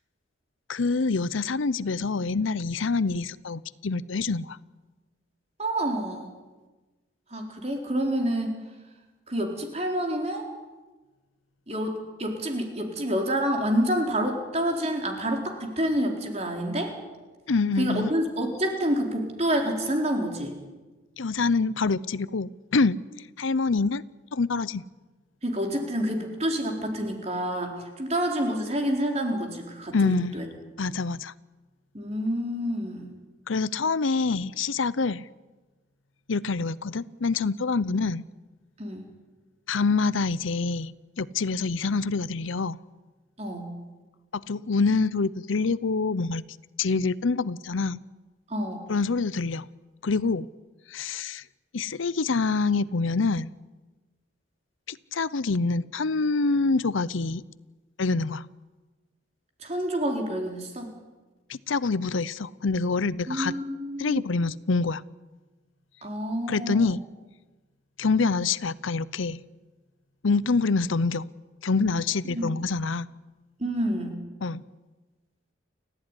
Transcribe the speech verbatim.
그 여자 사는 집에서 옛날에 이상한 일이 있었다고 귀띔을 또 해주는 거야. 어. 아, 그래? 그러면은 그 옆집 할머니는 여, 옆집, 옆집 여자랑 완전 바로 떨어진, 아, 바로 딱 붙어 있는 옆집은 아닌데? 응, 응, 그러니까 응. 어쨌- 어쨌든 그 복도에 같이 산다는 거지. 여자는 바로 옆집이고 할머니는 조금 떨어진. 그러니까 어쨌든 그게 복도식 아파트니까 좀 떨어진 곳에 살긴 살다는 거지, 그 같은 응, 복도에. 맞아, 맞아. 음, 그래서 처음에 시작을 이렇게 하려고 했거든? 맨 처음 초반부는 음, 밤마다 이제 옆집에서 이상한 소리가 들려. 어, 막 좀 우는 소리도 들리고 뭔가 이렇게 질질 끈다고 있잖아. 그런 어, 소리도 들려. 그리고 이 쓰레기장에 보면은 핏자국이 있는 천 조각이 발견된 거야. 천 조각이 발견했어? 핏자국이 묻어 있어. 근데 그거를 내가 가, 음, 쓰레기 버리면서 본 거야. 그랬더니 어, 경비원 아저씨가 약간 이렇게 뭉뚱그리면서 넘겨. 경비원 아저씨들이 그런 거 음, 하잖아. 음, 어.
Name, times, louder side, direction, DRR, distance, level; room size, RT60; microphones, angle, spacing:
voice 1, 0.7-4.6 17.5-18.1 21.2-23.0 23.4-24.0 24.3-24.8 29.9-30.4 30.8-31.3 33.5-35.3 36.3-38.3 39.7-42.8 44.3-46.4 46.8-48.0 48.9-49.7 50.0-50.5 50.9-51.4 51.7-53.5 54.9-57.4 58.0-58.4 61.5-63.5 64.0-65.0 66.5-67.0 68.0-69.4 70.2-71.2 71.6-73.1 74.4-74.6, left 4 dB, 85° left, 18 dB, 0.7 m, -26 dB
voice 2, 5.6-6.3 7.3-8.5 9.3-10.5 11.7-16.9 17.8-20.6 25.4-30.5 31.9-33.1 38.8-39.0 43.4-43.7 48.5-48.8 59.6-60.9 63.3-64.2 66.0-66.9 72.2-72.7 73.6-74.2, equal, 35° right, 3 dB, 4.2 m, -28 dB
29.5 x 15.0 x 9.9 m, 1.2 s
head